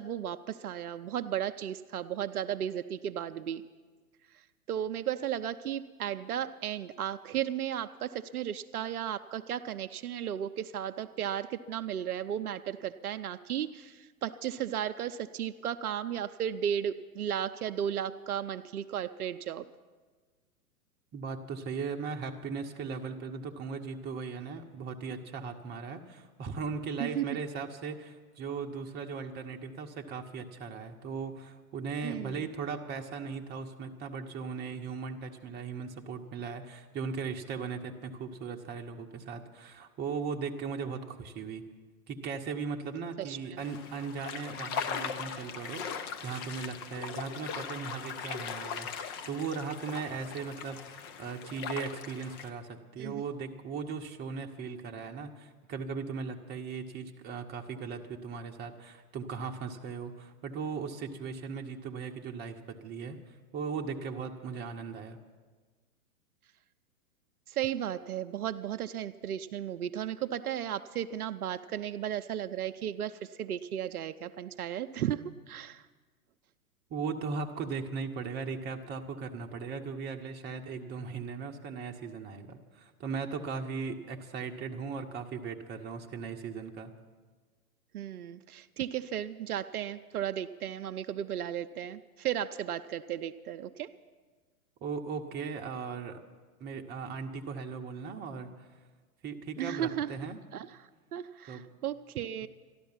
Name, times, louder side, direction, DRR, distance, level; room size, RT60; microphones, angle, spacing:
voice 1, 0.0-3.6 4.7-19.6 27.0-27.2 32.0-32.5 43.2-43.6 53.0-53.2 67.5-75.8 87.9-93.9 99.6-100.1 100.5-100.8 101.1-102.5, right 10 dB, 75° right, 10 dB, 0.6 m, -35 dB
voice 2, 21.1-41.6 42.1-63.2 63.5-65.2 76.9-86.9 94.8-96.2 96.6-98.5 99.2-100.4 101.5-101.6 102.4-102.5, right 5 dB, 20° right, 3 dB, 1.0 m, -38 dB
sound 1, 43.6-52.5, left 7 dB, 35° left, 0.9 m, -39 dB
13.0 x 12.0 x 7.3 m, 1.4 s
hypercardioid pair, 115°, 45 cm